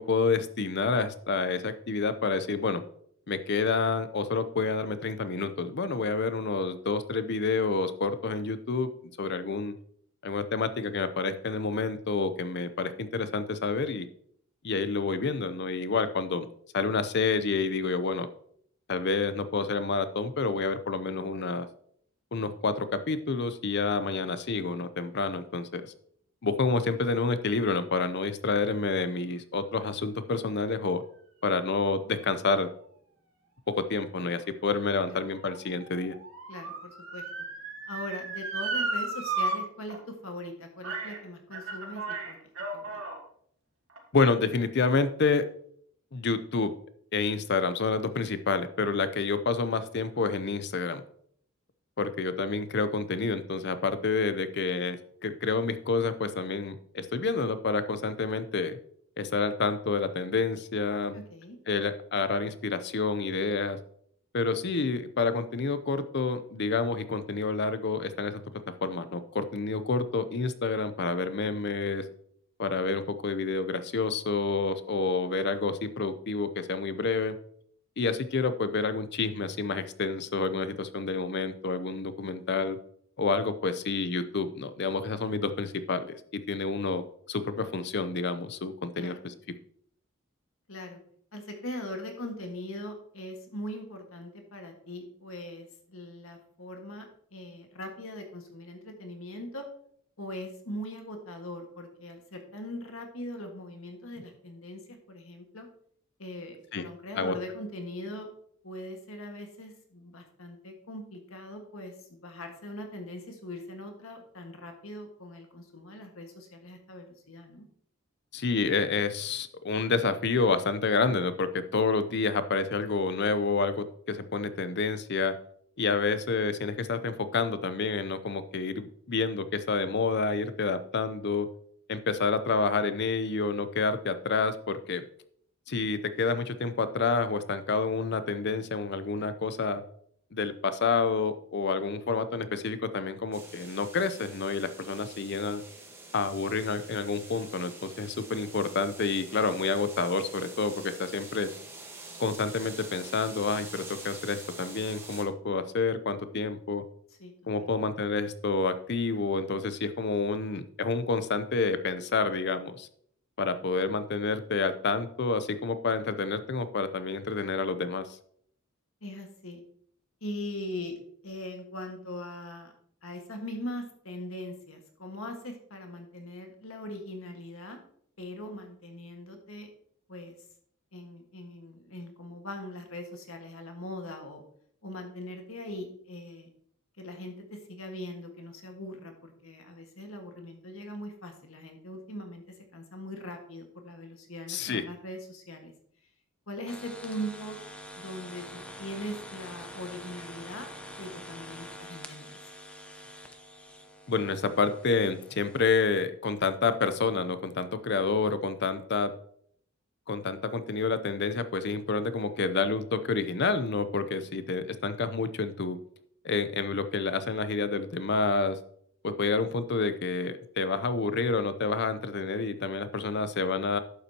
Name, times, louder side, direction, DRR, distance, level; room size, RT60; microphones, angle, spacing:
voice 1, 0.0-2.8 3.3-8.9 9.2-9.7 10.2-14.1 14.6-16.5 16.7-18.3 18.9-21.7 22.3-25.9 26.4-31.0 31.4-32.7 33.8-36.1 44.1-45.4 46.1-46.7 47.1-51.0 52.0-58.8 59.2-61.2 61.7-63.8 64.3-68.4 68.8-72.1 72.6-77.4 78.0-82.8 83.2-87.0 87.3-89.3 106.7-106.9 107.2-107.3 118.3-125.3 125.8-131.5 131.9-135.0 135.7-139.8 140.3-145.6 146.1-151.5 152.2-156.8 157.5-162.9 163.4-168.1 194.5-194.8 204.1-209.1 210.1-215.8 216.2-218.6 219.0-223.8, left 4 dB, 55° left, 12 dB, 0.6 m, -28 dB
Motor vehicle (road) / Siren, 34.4-39.5 39.9-40.0 40.8-41.2 41.5-43.2 43.9-44.0, right 3 dB, 70° right, 2.4 m, -34 dB
voice 2, 36.5-37.3 37.9-42.4 42.7-43.0 61.1-61.6 89.0-89.2 90.7-91.0 91.3-99.7 100.2-105.7 106.2-108.3 108.6-117.7 157.2-157.7 169.0-169.6 170.2-171.0 171.2-172.7 173.0-177.8 178.2-179.7 180.1-180.4 180.9-184.4 184.8-186.5 187.0-195.7 196.5-197.6 198.0-200.7 201.0-202.4, left 1 dB, 85° left, 4 dB, 1.7 m, -41 dB
sound 1, 143.3-155.2, right 3 dB, 10° right, 1.4 m, -46 dB
sound 2, 196.7-205.7, equal, 5° left, 0.8 m, -46 dB
11.5 x 8.2 x 2.9 m, 0.64 s
head